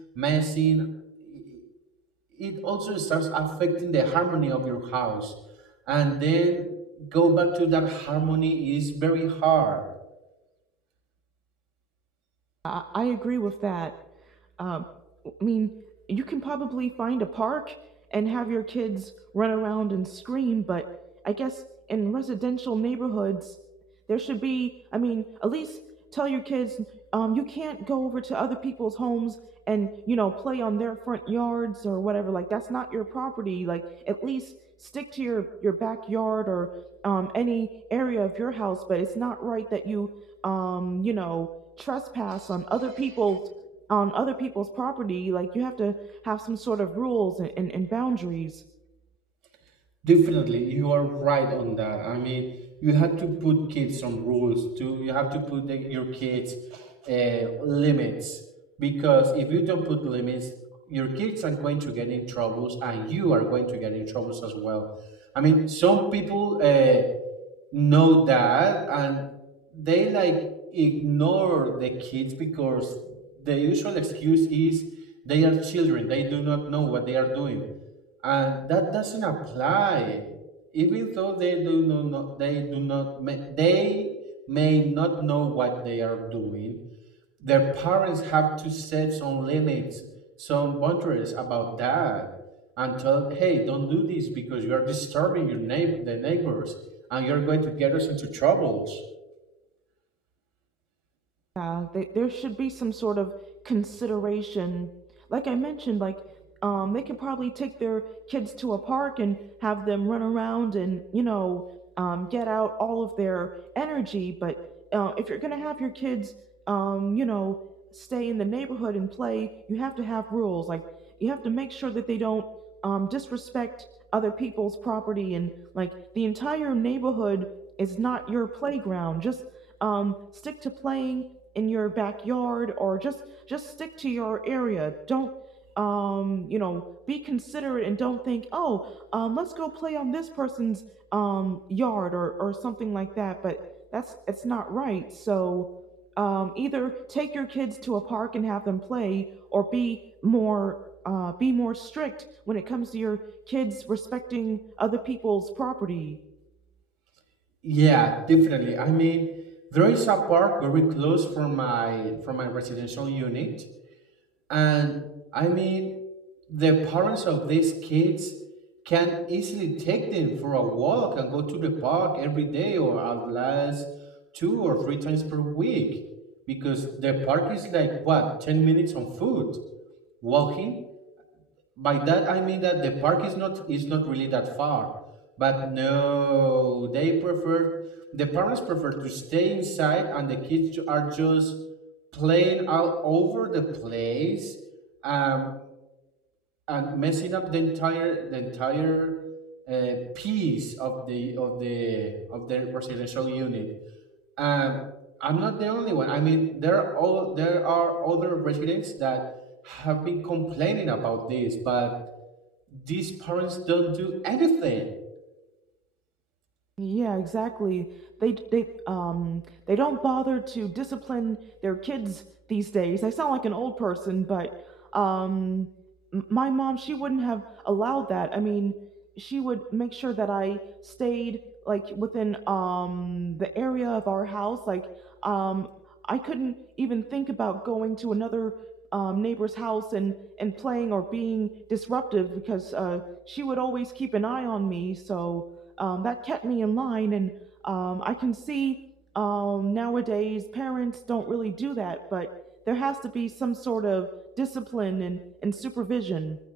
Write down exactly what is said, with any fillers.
messing. It also starts affecting the harmony of your house. And then go back to that harmony is very hard. I, I agree with that. Um, I mean, you can probably find a park and have your kids run around and scream, but I guess in residential neighborhoods, there should be, I mean, at least tell your kids, um, you can't go over to other people's homes and, you know, play on their front yards or whatever. Like, that's not your property. Like, at least stick to your, your backyard or um, any area of your house, but it's not right that you, um, you know, trespass on other people's on other people's property. Like, you have to have some sort of rules and, and, and boundaries. Definitely, you are right on that. I mean, you have to put kids on rules too. You have to put the, your kids uh, limits, because if you don't put limits, your kids are going to get in troubles, and you are going to get in troubles as well. I mean, some people uh, know that, and they like ignore the kids because the usual excuse is they are children, they do not know what they are doing. And that doesn't apply. Even though they do not know, they do not may, they may not know what they are doing, their parents have to set some limits, some boundaries about that, and tell, hey, don't do this because you are disturbing your neighbor, the neighbors, and you're going to get us into troubles. Yeah, they, there should be some sort of consideration. Like I mentioned, like um, they could probably take their kids to a park and have them run around and, you know, um, get out all of their energy. But uh, if you're going to have your kids, um, you know, stay in the neighborhood and play, you have to have rules. Like, you have to make sure that they don't um, disrespect other people's property, and like the entire neighborhood is not your playground. Just um, stick to playing in your backyard, or just just stick to your area. Don't um, you know, be considerate and don't think, oh, um, let's go play on this person's um, yard or or something like that. But that's it's not right. So um, either take your kids to a park and have them play, or be more uh, be more strict when it comes to your kids respecting other people's property. Yeah, definitely. I mean, there is a park very close from my from my residential unit, and I mean, the parents of these kids can easily take them for a walk and go to the park every day, or at least two or three times per week, because the park is like what, ten minutes on foot walking. By that I mean that the park is not is not really that far, but no, they prefer the parents prefer to stay inside, and the kids are just playing out over the place, um, and messing up the entire the entire uh, piece of the of the of the residential unit. Um, I'm not the only one. I mean, there are all there are other residents that have been complaining about this, but these parents don't do anything. Yeah, exactly. They they um they don't bother to discipline their kids these days. I sound like an old person, but um m- my mom, she wouldn't have allowed that. I mean, she would make sure that I stayed like within um the area of our house. Like um I couldn't even think about going to another um, neighbor's house and and playing or being disruptive, because uh, she would always keep an eye on me. So um, that kept me in line, and um, I can see um, nowadays parents don't really do that, but there has to be some sort of discipline and, and supervision.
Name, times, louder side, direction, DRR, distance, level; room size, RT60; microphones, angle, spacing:
voice 1, 0.2-0.9 1.2-1.6 2.4-5.3 5.9-6.7 7.0-9.8 50.0-52.5 52.8-58.4 58.8-60.5 60.9-64.9 65.3-67.1 67.7-69.3 69.7-70.4 70.7-72.9 73.4-74.8 75.3-77.6 78.2-80.3 80.7-84.1 84.5-86.7 87.4-90.1 90.4-92.3 92.8-96.7 97.1-99.0 157.6-159.4 159.7-163.5 164.5-165.0 165.3-165.9 166.5-168.3 168.9-173.8 174.3-176.0 176.5-179.5 180.2-180.8 181.8-184.9 185.4-187.8 188.1-191.5 192.1-194.5 195.0-195.5 196.7-199.2 199.7-203.7 204.4-204.8 205.2-209.3 209.6-212.0 212.7-214.9, right 4 dB, 60° right, 2 dB, 5.7 m, -24 dB
voice 2, 12.6-13.9 14.3-14.8 15.4-15.7 16.1-17.7 18.1-20.9 21.2-21.6 21.9-23.6 24.1-25.8 26.1-26.8 27.1-29.4 29.7-34.5 34.8-36.7 37.0-40.1 40.4-41.5 41.8-43.4 43.9-48.6 101.6-103.3 103.6-104.9 105.3-106.2 106.6-108.0 108.3-111.6 112.0-114.6 114.9-116.3 116.7-117.6 117.9-120.8 121.2-122.4 122.8-123.7 124.1-125.5 125.7-127.5 127.8-129.4 129.8-131.2 131.5-135.3 135.8-136.8 137.1-140.8 141.1-143.6 143.9-145.7 146.2-149.2 149.5-150.0 150.2-150.7 151.0-152.1 152.5-153.2 153.5-156.2 216.8-221.4 221.6-222.2 222.5-225.7 226.1-228.7 229.2-231.4 231.6-234.8 235.2-235.7 236.1-238.5 238.9-243.0 243.3-245.4 245.8-247.3 247.6-248.8 249.1-252.3 252.7-254.1 254.4-256.4, right 5 dB, 30° right, 5 dB, 1.1 m, -28 dB
28.5 x 14.5 x 2.5 m, 1.1 s
hypercardioid pair, 80°, 0 cm